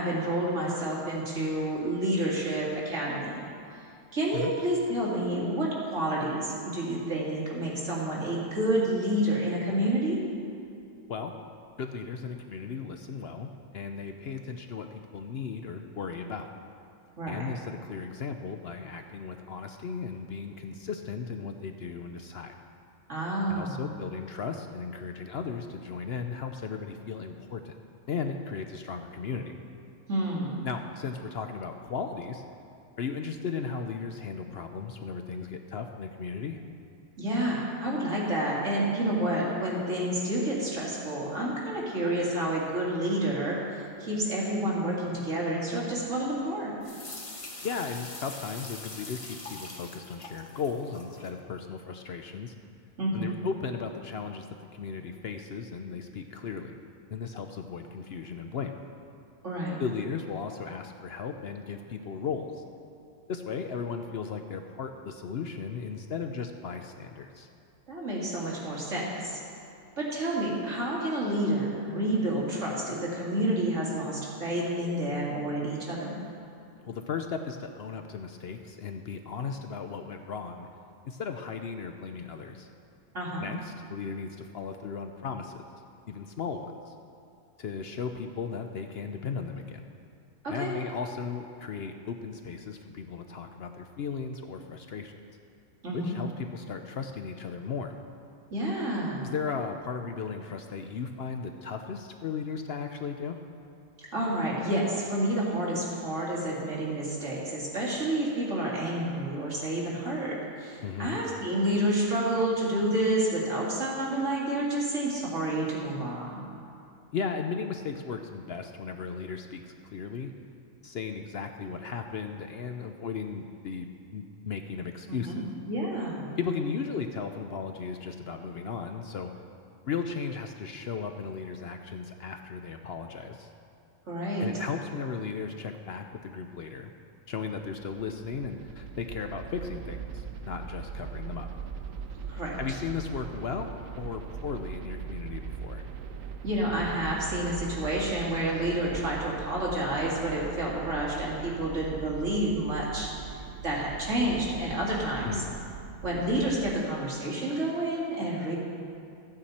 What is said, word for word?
I've enrolled myself into Leadership Academy. Can you Mhm. please tell me what qualities do you think make someone a good leader in a community? Well, good leaders in a community listen well and they pay attention to what people need or worry about. And they Right. set a clear example by acting with honesty and being consistent in what they do and decide. And also, Ah, building trust and encouraging others to join in helps everybody feel important and it creates a stronger community. hmm. Now, since we're talking about qualities, are you interested in how leaders handle problems whenever things get tough in a community? Yeah, I would like that. And you know what? When things do get stressful, I'm kind of curious how a good leader keeps everyone working together instead of just falling apart. Yeah, in tough times, a good leader keeps people focused on shared goals instead of personal frustrations. And they're Hmm. open about the challenges that the community faces and they speak clearly. And this helps avoid confusion and blame. Right. Good leaders will also ask for help and give people roles. This way, everyone feels like they're part of the solution instead of just bystanders. That makes so much more sense. But tell me, how can a leader rebuild trust if the community has lost faith in them or in each other? Well, the first step is to own up to mistakes and be honest about what went wrong instead of hiding or blaming others. Uh huh. Next, the leader needs to follow through on promises, even small ones, to show people that they can depend on them again. And they Okay. also create open spaces for people to talk about their feelings or frustrations, which helps Hmm. people start trusting each other more. Is Yeah. there a part of rebuilding trust that you find the toughest for leaders to actually do? All right. Yes. For me, the hardest part is admitting mistakes, especially if people are angry or say even hurt. I Hmm. have seen leaders struggle to do this without sounding like they're just saying sorry to move on. Yeah, admitting mistakes works best whenever a leader speaks clearly, saying exactly what happened and avoiding the m- making of Hmm. excuses. Yeah. People can usually tell if an apology is just about moving on, so real change has to show up in a leader's actions after they apologize. And it Great. helps whenever leaders check back with the group later, showing that they're still listening and they care about fixing things, not just covering them up. Have you Correct. seen this work well or poorly in your community before? You know, I have seen a situation where a leader tried to apologize, but it felt rushed and people didn't believe much that had changed. And other times, Hmm. when leaders kept the conversation going and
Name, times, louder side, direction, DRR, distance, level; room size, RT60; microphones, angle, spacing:
voice 1, 0.0-3.4 4.1-10.2 17.2-17.4 23.1-23.7 30.1-30.6 37.2-46.7 53.0-53.3 59.4-59.8 67.9-69.4 70.0-76.1 83.1-83.5 90.4-90.7 95.8-96.2 98.5-99.2 104.1-116.5 125.1-126.3 134.1-134.5 142.3-142.6 146.4-155.4 156.0-158.6, right 1 dB, 65° right, -5 dB, 2.7 m, -29 dB
voice 2, 11.8-16.5 17.3-22.6 23.5-27.7 28.1-29.6 30.6-32.4 33.0-36.6 47.6-52.5 53.1-54.5 54.7-56.8 57.1-58.8 59.8-62.6 63.3-67.5 76.8-80.7 81.0-82.7 83.4-85.6 86.1-86.9 87.6-89.9 90.5-95.2 95.9-98.0 99.2-103.4 110.8-111.2 117.1-120.3 120.8-123.9 124.1-125.3 126.4-129.3 129.8-133.5 134.4-136.9 137.3-141.5 142.6-145.9 155.2-155.5, left 5 dB, 60° left, 6 dB, 0.8 m, -36 dB
sound 1, 46.8-51.3, left 2 dB, 25° left, 1.2 m, -43 dB
sound 2, 137.3-156.7, right 6 dB, 85° right, 1.0 m, -40 dB
14.5 x 9.1 x 4.2 m, 2.5 s
omnidirectional pair, 1.3 m